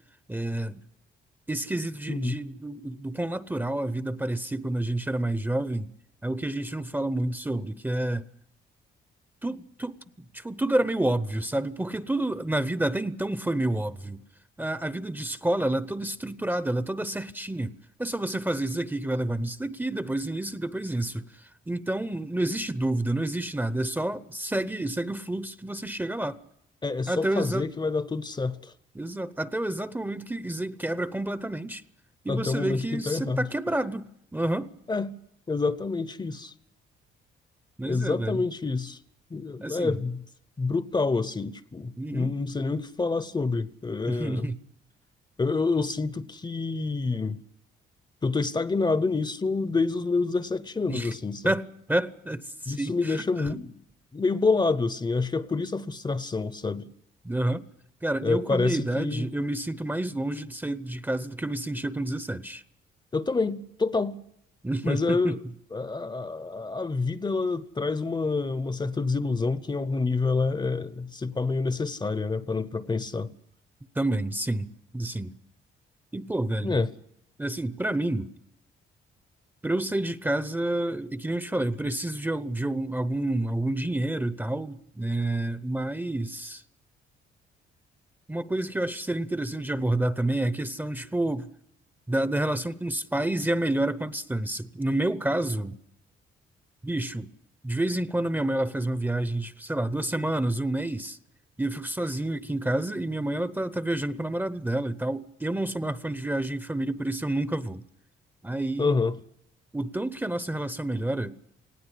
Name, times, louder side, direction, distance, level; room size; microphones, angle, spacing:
voice 1, 0.3-0.8 1.5-5.9 6.2-8.2 9.4-10.0 10.3-14.2 14.6-17.7 18.0-21.3 21.7-26.4 27.1-27.7 28.9-31.8 32.2-34.7 37.8-38.4 39.6-40.0 42.0-42.3 44.1-44.6 50.9-51.1 51.4-53.2 57.2-57.6 58.0-62.6 64.6-65.4 74.0-74.7 74.9-75.3 76.1-76.8 77.4-78.3 79.6-86.6 88.3-91.5 92.1-95.8 96.8-97.3 97.6-101.2 101.6-107.8 108.4-109.0 109.7-111.4, right 1 dB, 10° right, 0.8 m, -29 dB
voice 2, 2.1-2.4 26.8-28.7 32.3-33.5 34.9-35.2 35.5-36.5 37.9-39.0 39.3-40.2 40.6-44.5 45.4-47.4 48.2-51.5 52.7-53.7 54.1-56.9 58.2-59.3 63.1-64.2 64.8-65.4 65.7-73.3 76.6-76.9 108.8-109.2, left 3 dB, 20° left, 0.8 m, -27 dB
19.0 x 16.5 x 9.9 m
cardioid pair, 90°, 20 cm